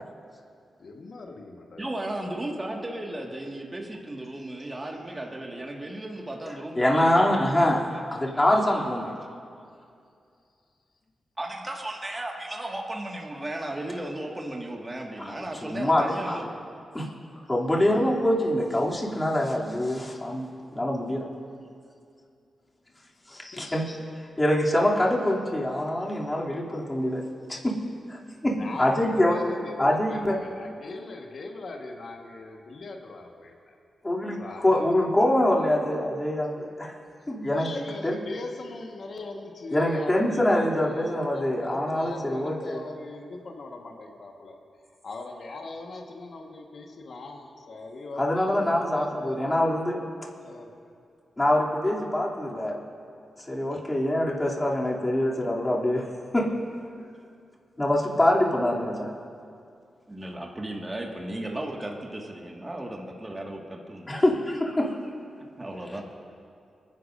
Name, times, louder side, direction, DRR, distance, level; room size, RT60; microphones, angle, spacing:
voice 1, 0.8-1.8 4.6-4.7 23.1-24.0 28.5-33.7 34.4-35.4 37.4-44.6 45.0-49.5 50.4-50.7 60.7-60.9, left 3 dB, 65° left, 1 dB, 1.5 m, -40 dB
voice 2, 1.8-7.3 7.9-8.0 8.3-8.5 11.4-16.5 28.6-28.8 53.7-53.8 60.1-64.2 65.6-66.0, right 1 dB, 25° right, -1 dB, 1.9 m, -35 dB
voice 3, 6.8-7.8 8.1-9.1 15.2-15.3 15.6-16.4 16.9-17.1 17.5-21.2 23.3-24.0 24.4-27.2 27.5-27.8 28.1-29.4 29.8-30.3 34.0-37.0 37.3-37.7 38.0-38.2 39.7-42.8 48.2-50.0 51.4-52.7 53.5-56.1 56.3-56.5 57.8-59.1 64.1-64.9, left 1 dB, 25° left, -3 dB, 2.9 m, -24 dB
27.0 x 10.5 x 2.6 m, 2.4 s
supercardioid pair, 50°, 0 cm